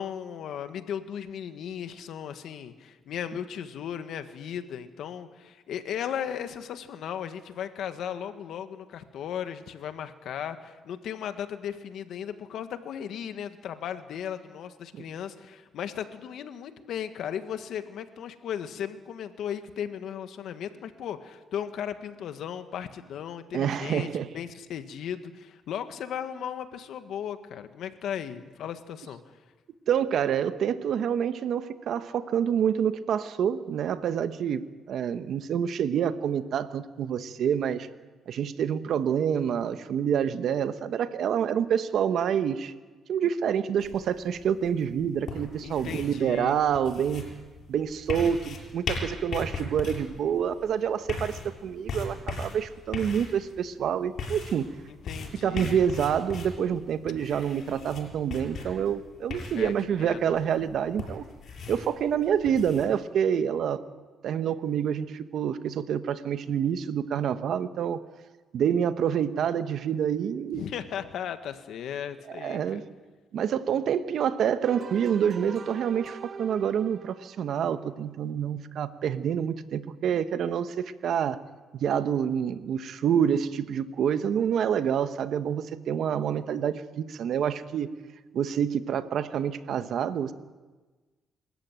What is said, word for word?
uh, me deu duas menininhas que são assim, minha, meu tesouro, minha vida. Então, ela é sensacional. A gente vai casar logo, logo no cartório, a gente vai marcar. Não tem uma data definida ainda por causa da correria, né? Do trabalho dela, do nosso, das crianças. Mas está tudo indo muito bem, cara. E você, como é que estão as coisas? Você me comentou aí que terminou o relacionamento, mas, pô, tu é um cara pintozão, partidão, inteligente, bem sucedido. Logo você vai arrumar uma pessoa boa, cara. Como é que tá aí? Fala a situação. Então, cara, eu tento realmente não ficar focando muito no que passou, né? Apesar de, é, não sei, eu não cheguei a comentar tanto com você, mas a gente teve um problema, os familiares dela, sabe? Era, ela era um pessoal mais, tipo, diferente das concepções que eu tenho de vida, era aquele pessoal bem liberal, bem, bem solto, muita coisa que eu não acho de boa era de boa. Apesar de ela ser parecida comigo, ela acabava escutando muito esse pessoal e, enfim... ficava enviesado, depois de um tempo eles já não me tratavam tão bem, então eu, eu não queria mais viver aquela realidade, então eu foquei na minha vida, né? Eu fiquei, ela terminou comigo, a gente ficou, eu fiquei solteiro praticamente no início do carnaval, então dei minha aproveitada de vida aí. Tá certo. É, mas eu tô um tempinho até tranquilo, dois meses, eu tô realmente focando agora no profissional, tô tentando não ficar perdendo muito tempo, porque querendo não você ficar guiado em luxúria, esse tipo de coisa, não, não é legal, sabe? É bom você ter uma, uma mentalidade fixa, né? Eu acho que você que pra, praticamente casado,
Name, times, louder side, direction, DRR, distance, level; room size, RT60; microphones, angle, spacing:
voice 1, 0.0-29.2 45.6-46.6 54.9-55.9 59.5-60.4 70.5-72.8, left 9 dB, 75° left, 9 dB, 1.6 m, -36 dB
voice 2, 23.5-24.3 29.9-37.9 38.3-42.7 43.1-47.3 47.7-54.7 55.4-61.2 61.7-63.8 64.2-68.0 68.5-70.6 72.3-72.9 73.3-81.4 81.7-87.9 88.3-90.3, right 8 dB, 70° right, 11 dB, 1.2 m, -27 dB
sound 1, 43.8-62.9, left 4 dB, 60° left, 6.7 m, -39 dB
sound 2, 74.6-77.9, right 6 dB, 50° right, 1.4 m, -42 dB
26.5 x 14.0 x 9.1 m, 1.3 s
cardioid pair, 90°, 0 cm